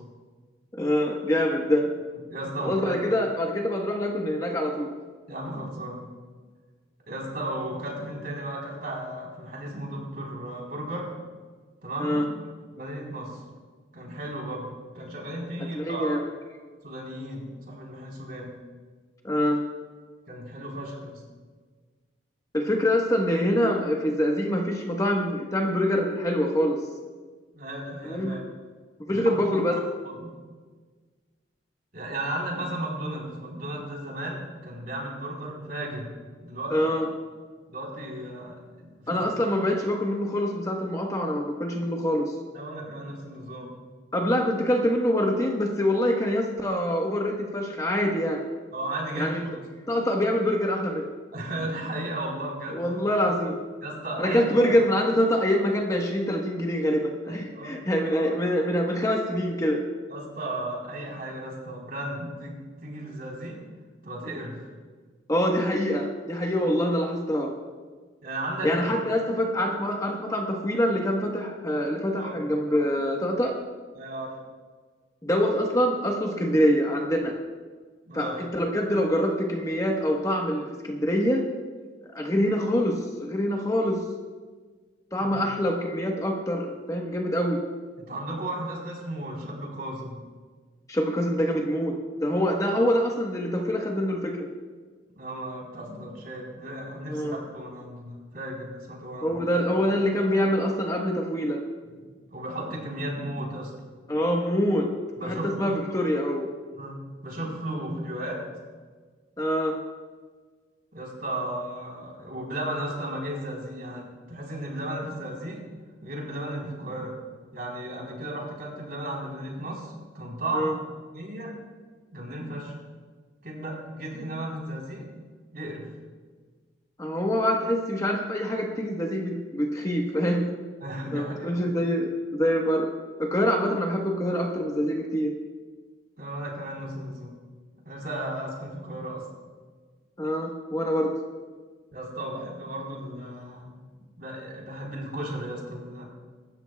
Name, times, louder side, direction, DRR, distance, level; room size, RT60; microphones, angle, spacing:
voice 1, 0.8-1.9 2.6-4.9 12.0-12.3 15.7-16.3 19.2-19.6 22.5-26.8 28.0-28.4 29.1-29.8 36.7-37.1 39.1-42.3 44.1-48.4 49.2-49.4 49.9-51.1 52.7-53.6 54.2-59.8 65.3-67.5 68.6-73.6 75.2-77.4 78.1-81.4 82.1-84.0 85.1-87.6 90.9-94.5 97.1-97.4 99.2-101.6 104.1-104.9 105.2-106.5 109.4-109.8 120.5-120.7 127.0-130.5 131.1-132.9 133.2-135.3 140.2-141.1, equal, 20° left, 0 dB, 1.2 m, -25 dB
voice 2, 2.3-2.9 5.3-6.1 7.1-11.1 11.8-12.2 12.7-13.4 13.9-16.2 16.8-18.6 20.3-21.2 27.5-28.4 29.2-29.8 30.0-30.3 31.9-36.1 36.4-36.9 37.7-39.2 42.5-43.7 48.7-49.6 51.3-52.8 53.8-54.7 57.2-57.8 58.3-58.4 60.1-62.5 62.8-63.6 64.0-64.7 66.6-66.7 68.2-68.8 72.1-72.4 74.0-74.4 78.1-78.4 85.2-85.3 88.0-90.2 95.2-97.3 97.5-99.4 101.9-103.7 105.2-105.7 106.7-107.0 107.2-108.4 110.9-115.6 116.0-117.2 117.5-120.7 121.1-121.5 122.1-122.7 123.4-125.0 125.5-125.9 130.8-131.6 136.2-137.3 137.9-139.2 141.9-143.7 144.2-146.0, right 1 dB, 55° right, -2 dB, 3.9 m, -35 dB
24.5 x 13.0 x 2.3 m, 1.5 s
head